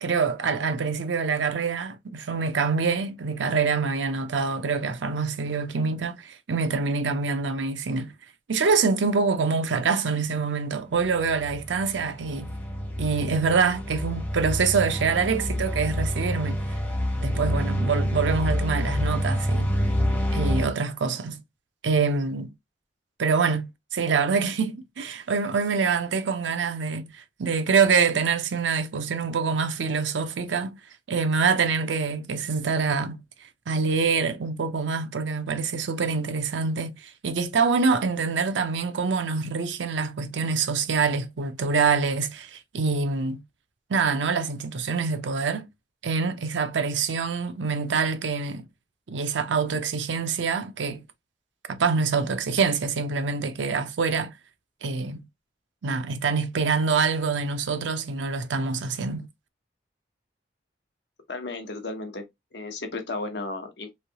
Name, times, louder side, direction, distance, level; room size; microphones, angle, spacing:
voice 1, 0.0-8.1 8.5-12.5 13.0-16.6 17.2-19.7 20.3-21.4 21.8-22.5 23.2-30.8 31.1-33.2 33.7-43.4 43.9-45.7 46.0-48.7 49.1-51.0 51.7-54.3 54.8-55.2 55.8-59.3, right 5 dB, 90° right, 0.6 m, -25 dB
sound 1, 11.0-20.7, equal, 10° left, 0.8 m, -27 dB
voice 2, 61.3-62.2 62.5-63.9, left 3 dB, 70° left, 0.8 m, -34 dB
3.2 x 2.6 x 2.8 m
head